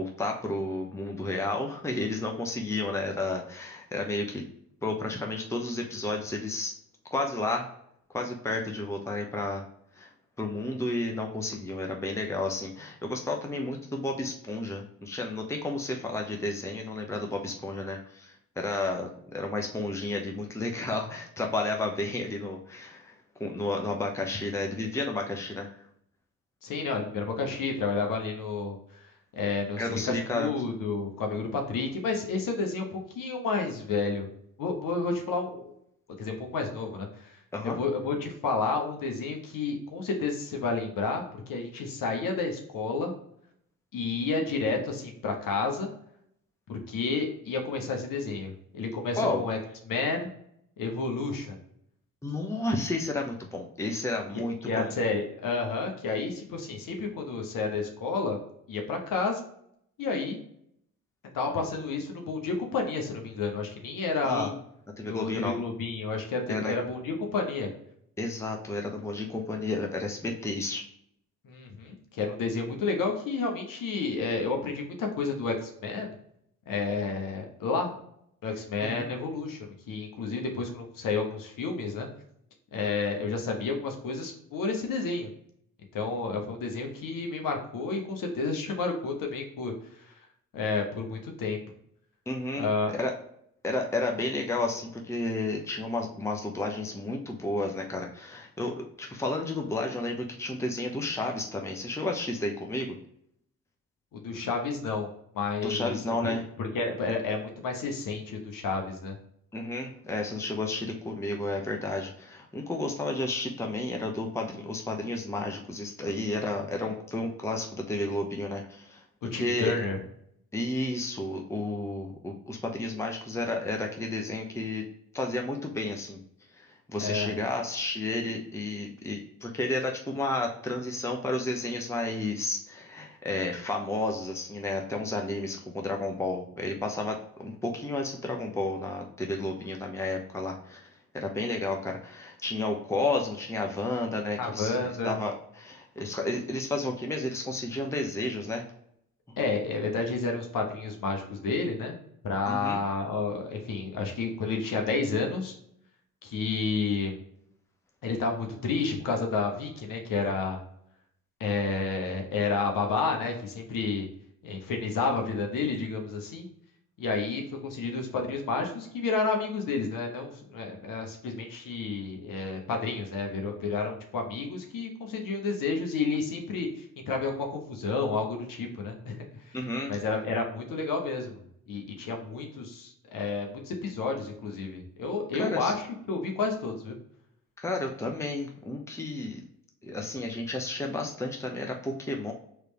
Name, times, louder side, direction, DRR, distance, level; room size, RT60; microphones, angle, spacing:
voice 1, 0.0-4.4 4.8-6.7 7.1-7.7 8.1-9.6 10.0-10.1 10.4-23.1 23.4-25.8 29.8-30.5 37.5-37.8 49.2-49.4 52.2-54.9 64.2-64.6 65.0-65.6 66.5-66.7 68.2-70.8 78.8-79.1 92.3-92.7 92.9-93.1 93.6-103.0 105.6-106.4 109.5-119.0 119.3-119.7 120.5-124.8 125.1-126.2 126.5-148.7 149.3-149.4 152.5-152.8 179.5-180.0 185.4-185.7 187.6-189.4 189.8-192.3, left 2 dB, 5° left, 2 dB, 0.8 m, -32 dB
voice 2, 26.6-29.1 29.4-34.3 34.6-35.7 36.2-37.4 37.6-43.1 43.9-45.9 46.7-49.6 49.9-50.3 50.8-51.6 54.3-58.4 58.7-59.4 60.0-60.4 61.3-64.5 65.1-67.7 71.4-76.1 76.7-77.9 78.4-82.1 82.7-85.3 85.9-90.1 90.5-91.6 92.5-92.9 104.1-105.1 105.3-109.2 116.8-116.9 119.3-120.0 127.0-127.3 144.4-145.2 149.4-152.0 152.2-155.5 156.2-157.2 158.0-160.6 161.4-164.1 164.4-166.5 167.0-179.6 179.9-181.4 181.7-187.0, left 4 dB, 50° left, 3 dB, 1.2 m, -31 dB
4.8 x 3.2 x 3.1 m, 0.70 s
hypercardioid pair, 45°, 41 cm